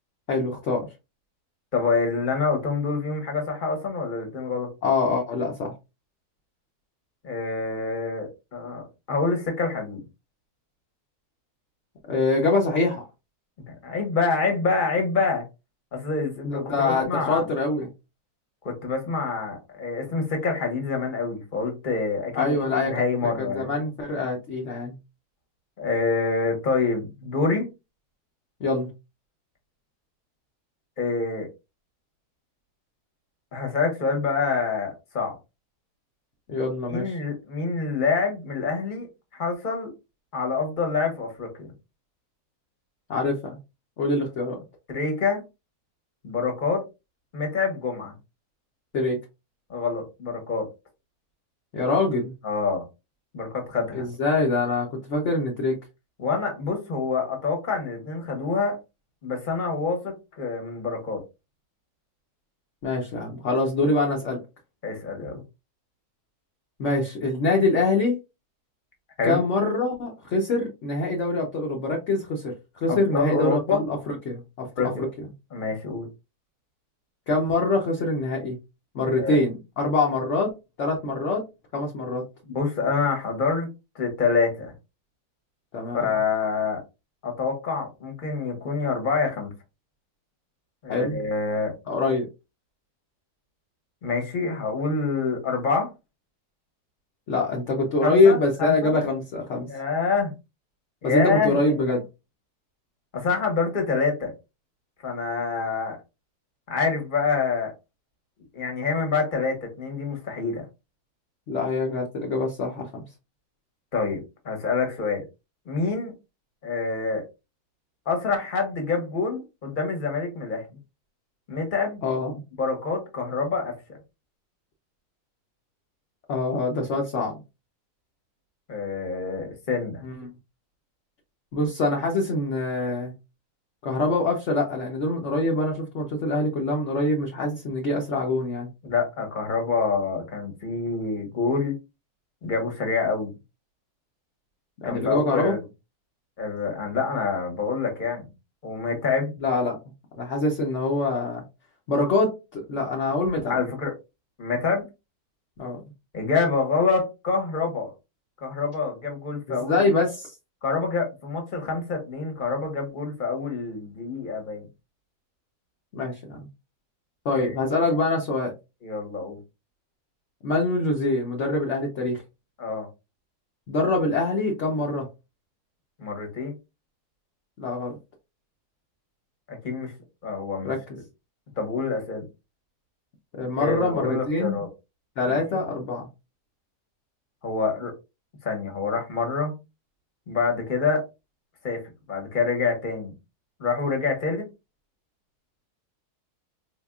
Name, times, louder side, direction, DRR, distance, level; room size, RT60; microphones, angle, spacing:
voice 1, 0.3-0.9 4.8-5.7 12.1-13.0 16.4-17.9 22.3-25.0 28.6-28.9 36.5-37.1 43.1-43.6 44.0-44.6 48.9-49.2 51.7-52.3 53.9-55.8 62.8-64.4 66.8-68.2 69.3-72.5 72.8-74.7 77.3-78.6 78.9-80.5 80.8-81.4 81.7-82.3 85.7-86.2 90.9-91.2 91.9-92.3 97.3-99.7 101.0-102.0 111.5-113.0 122.0-122.4 126.3-127.3 130.0-130.3 131.5-133.1 133.8-138.7 144.8-145.6 149.4-149.8 150.2-151.4 151.9-153.6 155.6-155.8 159.5-160.3 165.9-166.5 167.2-168.5 170.4-172.2 173.7-175.1 177.6-178.0 180.6-180.8 183.3-184.6 185.2-186.1, left 3 dB, 55° left, 0 dB, 1.0 m, -24 dB
voice 2, 1.7-4.7 7.2-10.0 13.7-15.4 15.9-17.4 18.6-23.7 25.8-27.7 31.0-31.5 33.5-35.4 36.9-39.1 39.3-39.9 40.3-41.7 44.9-45.4 46.2-46.8 47.3-48.1 49.7-50.7 52.4-52.8 53.3-54.1 56.2-58.7 59.2-61.2 64.8-65.4 69.2-69.4 72.9-73.8 74.8-75.1 75.5-76.1 79.2-79.4 82.5-83.7 83.9-84.7 85.9-86.8 87.2-89.5 90.8-91.7 94.0-95.9 98.0-99.0 99.7-100.3 101.0-101.6 103.1-104.3 105.0-106.0 106.7-107.7 108.5-110.6 113.9-115.2 115.7-116.1 116.6-117.2 118.0-120.6 121.5-122.0 122.6-123.7 128.7-130.0 138.8-141.7 142.4-143.3 144.8-145.6 146.4-148.2 148.6-149.3 153.4-153.9 154.4-154.8 156.1-157.9 158.4-159.8 160.6-164.7 167.3-167.5 167.8-167.9 168.8-169.4 172.6-172.9 176.0-176.5 179.5-179.9 180.2-180.7 181.6-182.3 183.6-184.7 185.2-185.6 187.4-187.9 188.4-189.5 190.3-191.0 191.6-191.8 192.1-193.1 193.6-194.4, left 4 dB, 35° left, 3 dB, 1.2 m, -26 dB
4.4 x 2.8 x 2.3 m, 0.25 s
omnidirectional pair, 1.7 m